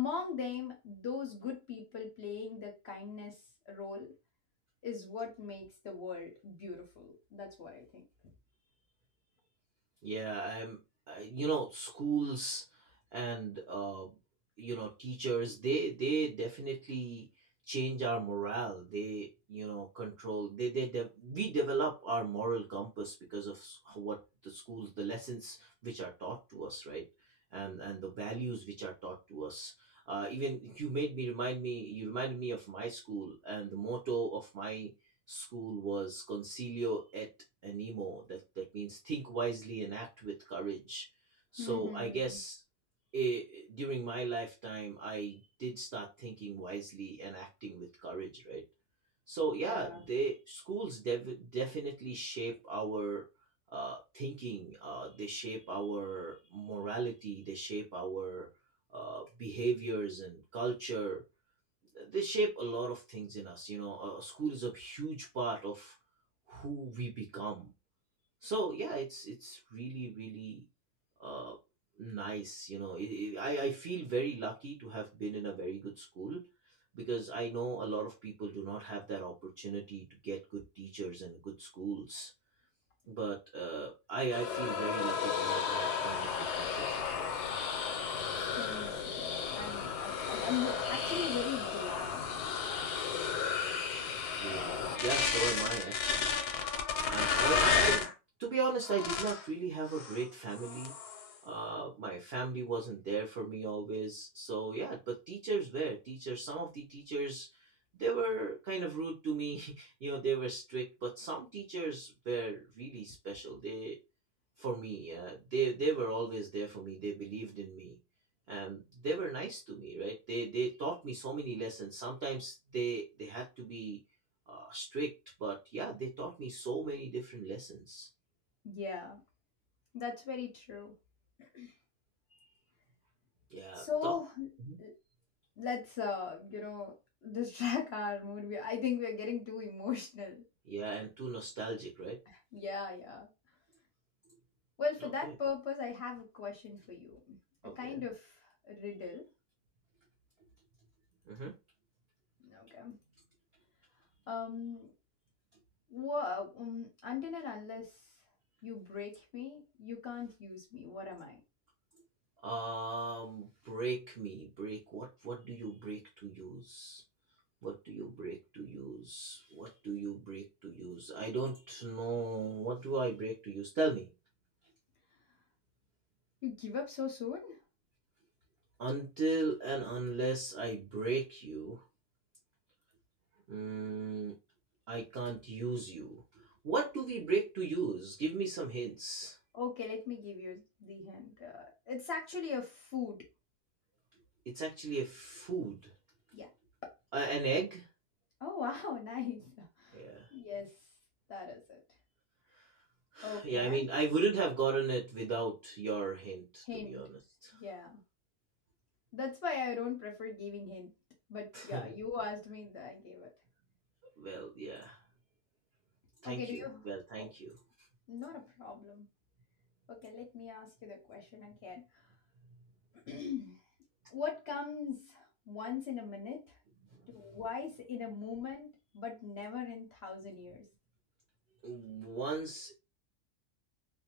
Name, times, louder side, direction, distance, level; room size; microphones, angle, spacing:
voice 1, 0.0-4.1 4.8-8.0 41.6-42.4 49.7-50.0 88.4-92.3 128.6-129.2 129.9-130.9 131.4-131.7 133.7-134.5 134.8-134.9 135.6-136.9 137.2-140.4 142.3-143.3 144.8-147.4 147.6-149.3 152.4-153.0 154.3-154.9 155.9-158.1 158.6-161.4 176.4-177.6 189.5-193.2 196.3-196.5 196.8-196.9 198.4-200.0 200.3-200.8 201.3-201.8 203.2-203.9 206.6-207.0 207.5-208.0 209.1-210.9 211.3-213.3 216.2-216.8 217.2-217.3 218.1-219.1 219.9-221.8 223.1-223.6 224.1-226.5 227.1-228.7 228.9-230.6, left 6 dB, 60° left, 0.7 m, -40 dB
voice 2, 10.0-10.8 11.1-14.1 14.6-17.3 17.7-24.2 24.4-27.0 27.5-34.9 35.3-37.3 37.6-41.1 41.5-42.6 43.1-48.6 49.3-53.2 53.7-58.5 58.9-61.2 61.9-66.0 66.5-67.7 68.4-70.6 71.2-71.6 72.0-76.4 76.9-82.3 83.1-87.4 94.3-96.3 97.1-98.1 98.4-100.9 101.4-114.0 114.6-118.0 118.5-124.0 124.5-125.1 125.4-128.1 133.5-134.1 134.7-134.8 140.7-142.2 145.2-145.3 147.6-148.0 151.3-151.5 161.9-162.0 162.4-167.0 167.6-174.1 178.8-181.8 183.5-184.3 184.9-189.4 194.5-195.9 197.1-197.9 199.9-200.4 202.6-202.7 203.1-207.6 211.5-211.9 214.2-215.0 216.2-217.5 226.9-227.0 231.6-232.8, right 4 dB, 60° right, 0.7 m, -37 dB
sound 1, 84.3-98.1 98.8-99.5 99.9-100.2 100.6-101.3, left 6 dB, 90° left, 1.1 m, -33 dB
2.5 x 2.2 x 2.8 m
omnidirectional pair, 1.6 m